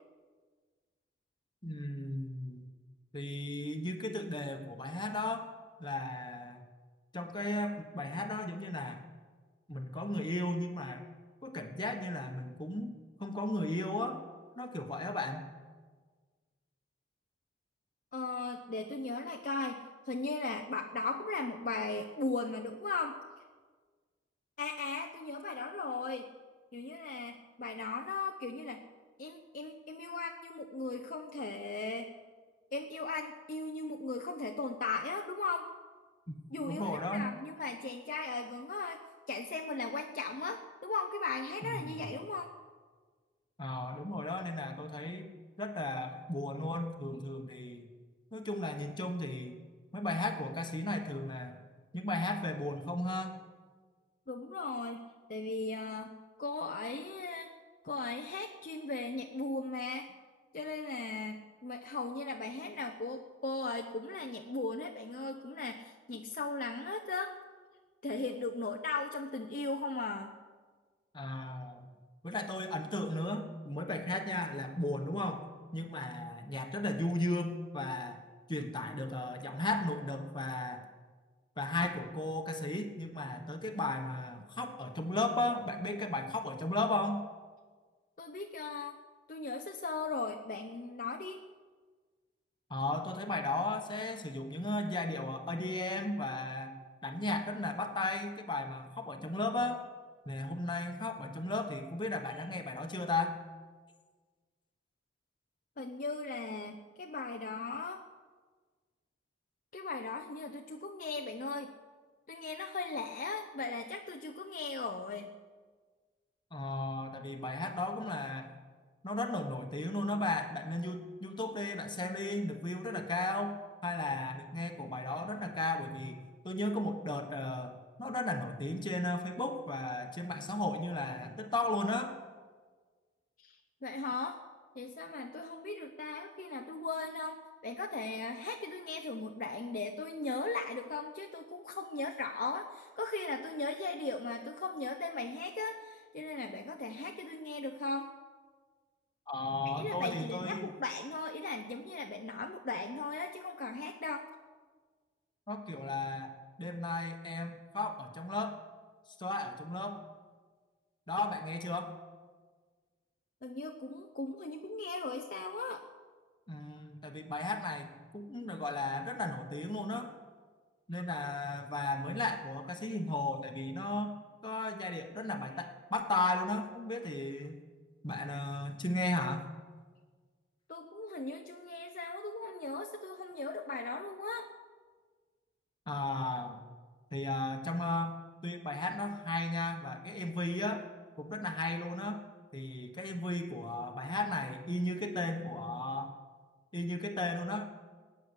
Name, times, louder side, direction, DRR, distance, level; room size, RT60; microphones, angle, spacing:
voice 1, 1.6-2.6 3.1-5.5 5.8-6.6 7.1-9.0 9.7-11.0 11.4-12.9 13.2-14.2 14.6-15.5 36.7-37.3 41.6-42.0 43.6-45.3 45.6-47.9 48.3-49.6 49.9-51.6 51.9-53.4 71.1-71.9 72.2-75.4 75.7-78.2 78.5-80.9 81.6-87.2 92.7-96.8 97.0-99.8 100.2-103.4 116.5-118.5 119.0-126.2 126.4-132.1 149.3-150.7 155.5-158.6 159.2-160.0 161.1-161.9 166.5-170.1 170.9-174.1 174.4-177.6 178.0-179.5 185.9-186.6 187.1-188.2 188.4-190.9 191.2-192.2 192.5-196.1 196.7-197.6, left 2 dB, 25° left, 6 dB, 1.3 m, -35 dB
voice 2, 18.1-23.2 24.6-26.3 26.7-28.8 29.2-32.1 32.7-35.7 36.5-39.0 39.3-42.5 54.3-55.0 55.3-56.1 56.4-57.5 57.8-60.1 60.5-67.3 68.0-70.3 88.2-89.0 89.3-91.4 105.8-108.0 109.7-111.7 112.3-115.3 133.4-133.6 133.8-134.4 134.8-137.4 137.6-148.1 149.6-154.3 163.4-165.9 180.7-184.5, left 3 dB, 50° left, 4 dB, 0.8 m, -38 dB
18.0 x 9.7 x 8.1 m, 1.5 s
head